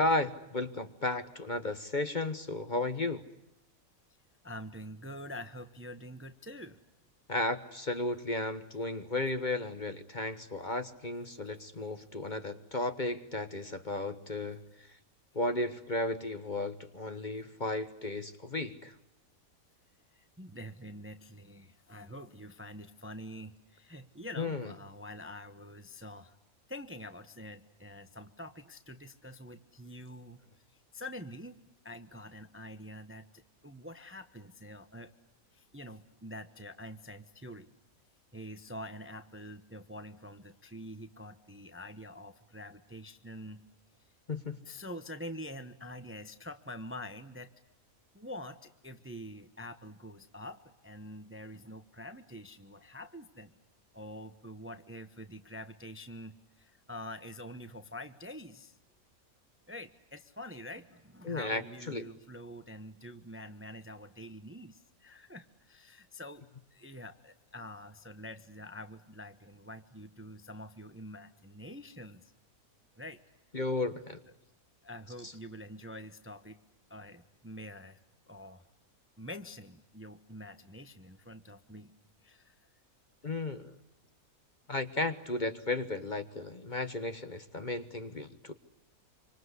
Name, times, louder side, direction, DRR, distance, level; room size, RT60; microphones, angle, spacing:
voice 1, 0.0-3.2 7.3-14.6 15.3-18.9 24.4-24.7 44.3-44.6 61.2-61.6 61.9-62.1 73.5-74.2 75.2-75.3 83.2-83.7 84.7-88.5, left 2 dB, 35° left, 9 dB, 1.3 m, -34 dB
voice 2, 4.4-6.8 20.1-26.4 26.7-35.1 35.5-37.7 38.3-43.6 44.6-47.5 48.1-53.6 53.9-58.7 59.7-66.4 66.7-72.3 72.9-73.2 74.8-76.6 76.9-78.0 78.3-78.6 79.2-81.9 82.2-82.6, left 1 dB, 10° right, 9 dB, 1.0 m, -46 dB
26.5 x 25.5 x 8.2 m, 0.90 s
omnidirectional pair, 1.5 m